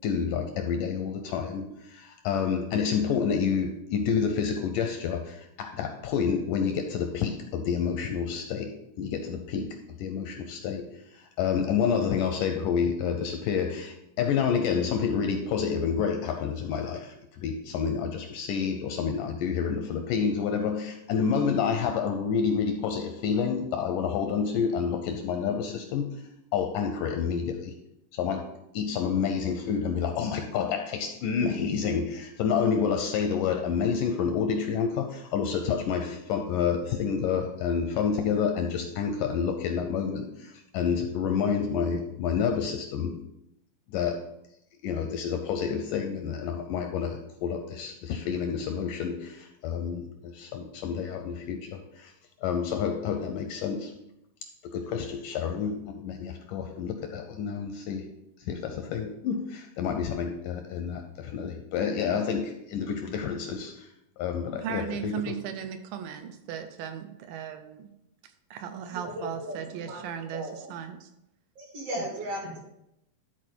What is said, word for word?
do like every day, all the time. Um, and it's important that you, you do the physical gesture at that point when you get to the peak of the emotional state. You get to the peak of the emotional state. Um, and one other thing I'll say before we uh, disappear, every now and again, something really positive and great happens in my life. It could be something that I just received or something that I do here in the Philippines or whatever. And the moment that I have a really, really positive feeling that I want to hold on to and lock into my nervous system, I'll anchor it immediately. So I might eat some amazing food and be like, oh my God, that tastes amazing. So not only will I say the word amazing for an auditory anchor, I'll also touch my thumb, uh, finger and thumb together and just anchor and lock in that moment and remind my, my nervous system that, you know, this is a positive thing and, and I might want to call up this, this feeling, this emotion um, some someday out in the future. Um, so I hope, hope that makes sense. A good question, Sharon. I maybe have to go off and look at that one now and see see if that's a thing. There might be something uh, in that, definitely. But yeah, I think individual differences. Um, but Apparently, yeah, somebody said in the comments that um, um, Health Wealth said, yes, Sharon, there's a science. Yeah, right.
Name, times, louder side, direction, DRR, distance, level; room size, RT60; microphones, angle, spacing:
voice 1, 0.0-10.9 11.1-26.2 26.5-27.7 28.1-28.5 28.7-43.2 43.9-44.2 44.8-52.1 52.4-53.9 54.6-58.0 58.4-63.9 64.2-65.4, left 6 dB, 80° left, 5 dB, 1.9 m, -29 dB
voice 2, 64.6-67.9 68.5-71.1, right 8 dB, 80° right, 8 dB, 2.2 m, -37 dB
voice 3, 68.9-70.0 70.3-70.7 71.6-72.6, equal, 50° right, -1 dB, 2.2 m, -36 dB
12.0 x 4.3 x 4.5 m, 0.83 s
omnidirectional pair, 4.2 m